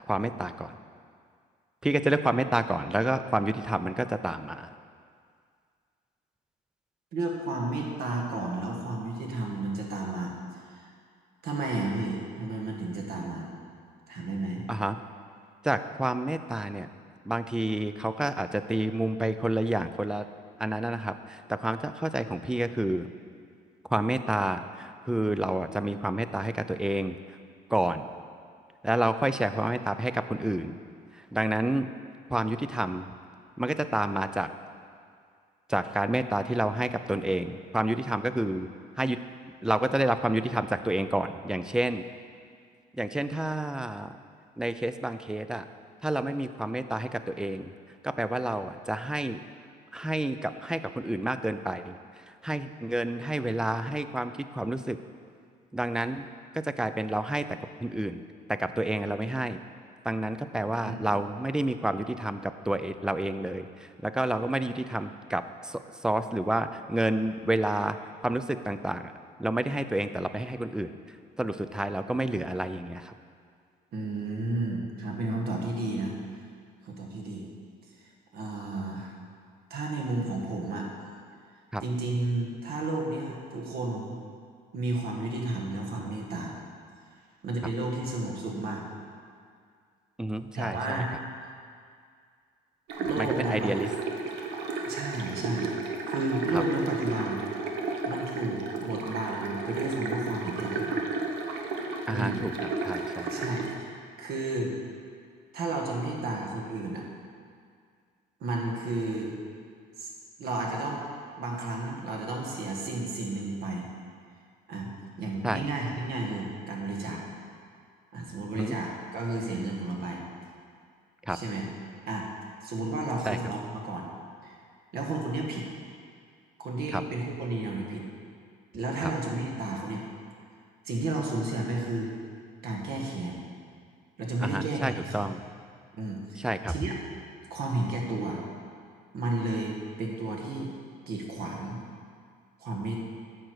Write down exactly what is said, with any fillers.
ความเมตตาก่อนพี่ก็จะเลือกความเมตตาก่อนแล้วก็ความยุติธรรมมันก็จะตามมาเลือกความเมตตาก่อนแล้วความยุติธรรมมันจะตามมาทำไมอ่ะพี่ทำไมมันถึงจะตามมาถามได้ไหมอ่ะฮะจากความเมตตาเนี่ยบางทีเขาก็อาจจะตีมุมไปคนละอย่างคนละอันนั้นนะครับแต่ความเข้าใจของพี่ก็คือความเมตตาคือเราจะมีความเมตตาให้กับตัวเองก่อนแล้วเราค่อยแชร์ความเมตตาไปให้กับคนอื่นดังนั้นความยุติธรรมมันก็จะตามมาจากจากการเมตตาที่เราให้กับตนเองความยุติธรรมก็คือให้เราก็จะได้รับความยุติธรรมจากตัวเองก่อนอย่างเช่นอย่างเช่นถ้าในเคสบางเคสอะถ้าเราไม่มีความเมตตาให้กับตัวเองก็แปลว่าเราจะให้ให้กับให้กับคนอื่นมากเกินไปให้เงินให้เวลาให้ความคิดความรู้สึกดังนั้นก็จะกลายเป็นเราให้แต่กับคนอื่นแต่กับตัวเองเราไม่ให้ดังนั้นก็แปลว่าเราไม่ได้มีความยุติธรรมกับตัวเราเองเลยแล้วก็เราก็ไม่ได้ยุติธรรมกับซอสหรือว่าเงินเวลาความรู้สึกต่างๆเราไม่ได้ให้ตัวเองแต่เราไปให้คนอื่นสรุปสุดท้ายเราก็ไม่เหลืออะไรอย่างเงี้ยครับอืมครับเป็นคำตอบที่ดีนะคำตอบที่ดีอ่าถ้าในมุมของผมอ่ะจริงๆถ้าโลกนี้ทุกคนมีความยุติธรรมและความเมตตามันจะเป็นโลกที่สงบสุขมากอือฮึใช่ใช่ครับมันก็เป็นไอเดียลิสต์ใช่ใช่คือโลกในปัจจุบันมันถูกบดบังไปด้วยคำว่าความเห็นแก่ตัวอาหารถูกครับใช่ใช่ใช่คือถ้าเราจะเมตตาคนอื่นอ่ะมันคือเราอาจจะต้องบางครั้งเราจะต้องเสียสิ่งสิ่งหนึ่งไปอ่ะอย่างง่ายๆง่ายๆเลยการบริจาคสมมติบริจาคก็คือเสียเงินของเราไปใช่ไหมอ่ะสมมติว่าเราเคยฟ้องมาก่อนแล้วคนคนนี้ผิดคนที่เป็นคู่กรณีเราผิดแล้วถ้าเราจะเมตตาเขาเนี่ยสิ่งที่เราสูญเสียไปคือการแก้แค้นเราจะไม่ได้แก้ใช่ถูกต้องอืมใช่ครับทีนี้ความเห็นแก่ตัวมันเลยเป็นตัวที่กีดขวางความเมต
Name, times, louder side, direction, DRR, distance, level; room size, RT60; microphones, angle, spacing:
voice 1, 0.1-0.8 1.8-4.7 14.7-15.0 15.6-16.9 17.3-20.3 20.6-23.1 23.8-27.4 27.7-28.1 28.8-30.7 31.1-31.9 32.3-33.1 33.6-34.5 35.7-38.7 39.0-39.2 39.6-42.1 42.9-44.2 44.6-45.7 46.0-47.7 48.0-49.4 49.9-55.0 55.7-56.3 56.5-58.2 58.5-59.6 60.0-68.0 68.2-69.1 69.4-73.1 81.7-81.8 90.2-91.2 93.1-93.9 96.5-96.6 102.1-103.3 115.4-115.7 118.6-118.8 121.2-121.4 123.3-123.4 126.9-127.0 129.0-129.1 134.4-135.4 136.4-136.7, right 1 dB, 5° right, 10 dB, 0.3 m, -29 dB
voice 2, 7.1-10.9 11.4-13.5 14.1-14.6 60.8-60.9 73.9-76.2 76.8-77.4 78.3-79.2 79.7-80.9 81.8-84.2 84.7-86.5 87.4-88.8 90.5-91.1 93.0-93.9 94.8-97.4 98.0-101.0 102.1-102.4 103.3-104.7 105.5-107.1 108.4-109.3 110.0-110.1 110.4-111.0 111.4-113.9 114.7-114.9 115.2-117.2 118.1-120.2 121.3-121.7 122.1-122.3 122.6-124.1 124.4-124.6 124.9-125.7 126.6-128.1 128.7-130.0 130.8-132.1 132.6-133.4 134.2-135.2 135.9-136.9 137.5-138.4 139.1-140.7 141.1-141.8 142.6-143.0, right 2 dB, 65° right, 0 dB, 1.5 m, -32 dB
sound 1, 92.9-103.7, right 3 dB, 90° right, 0.9 m, -33 dB
8.8 x 6.4 x 4.7 m, 2.1 s
cardioid pair, 110°, 17 cm